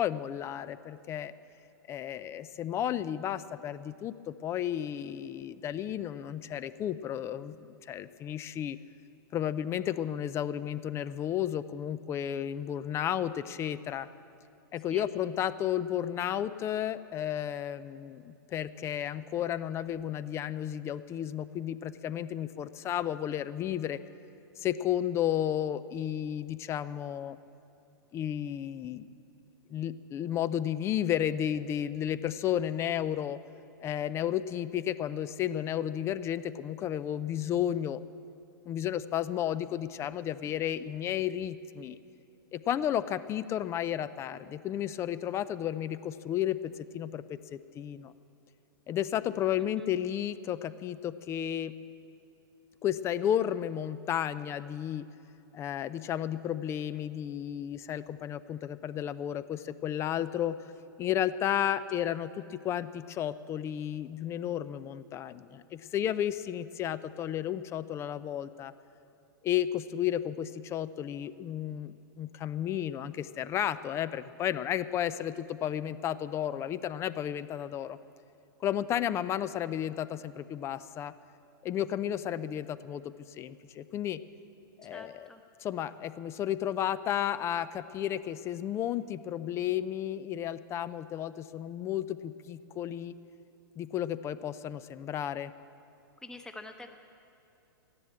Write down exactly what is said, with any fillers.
puoi mollare perché eh, se molli basta, perdi tutto, poi da lì non, non c'è recupero, cioè finisci probabilmente con un esaurimento nervoso, comunque in burnout, eccetera. Ecco, io ho affrontato il burnout ehm, perché ancora non avevo una diagnosi di autismo, quindi praticamente mi forzavo a voler vivere secondo i, diciamo, i, il modo di vivere dei, dei, delle persone neuro, eh, neurotipiche, quando essendo neurodivergente comunque avevo bisogno, un bisogno spasmodico, diciamo, di avere i miei ritmi. E quando l'ho capito ormai era tardi, quindi mi sono ritrovata a dovermi ricostruire pezzettino per pezzettino. Ed è stato probabilmente lì che ho capito che questa enorme montagna di, eh, diciamo, di problemi, di, sai, il compagno appunto che perde il lavoro e questo e quell'altro, in realtà erano tutti quanti ciottoli di un'enorme montagna. E se io avessi iniziato a togliere un ciottolo alla volta e costruire con questi ciottoli un, un cammino anche sterrato, eh, perché poi non è che può essere tutto pavimentato d'oro, la vita non è pavimentata d'oro. Con la montagna man mano sarebbe diventata sempre più bassa e il mio cammino sarebbe diventato molto più semplice. Quindi, certo. eh, insomma, ecco, mi sono ritrovata a capire che se smonti i problemi, in realtà molte volte sono molto più piccoli di quello che poi possano sembrare. Quindi secondo te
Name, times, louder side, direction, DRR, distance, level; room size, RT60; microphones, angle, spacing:
voice 1, 0.0-1.3 1.9-8.8 9.3-14.1 14.7-24.0 24.6-27.4 28.1-29.1 29.7-33.4 33.8-38.0 38.7-42.0 42.5-48.1 48.9-51.7 52.8-55.1 55.5-60.6 61.0-68.7 69.4-78.0 78.6-81.1 81.6-84.2 84.8-85.3 85.6-93.1 93.8-95.5, left 10 dB, 25° left, 15 dB, 0.4 m, -33 dB
voice 2, 84.9-85.4 96.2-97.0, left 2 dB, 5° left, 5 dB, 1.0 m, -46 dB
13.5 x 11.0 x 8.3 m, 2.8 s
hypercardioid pair, 130°, 12 cm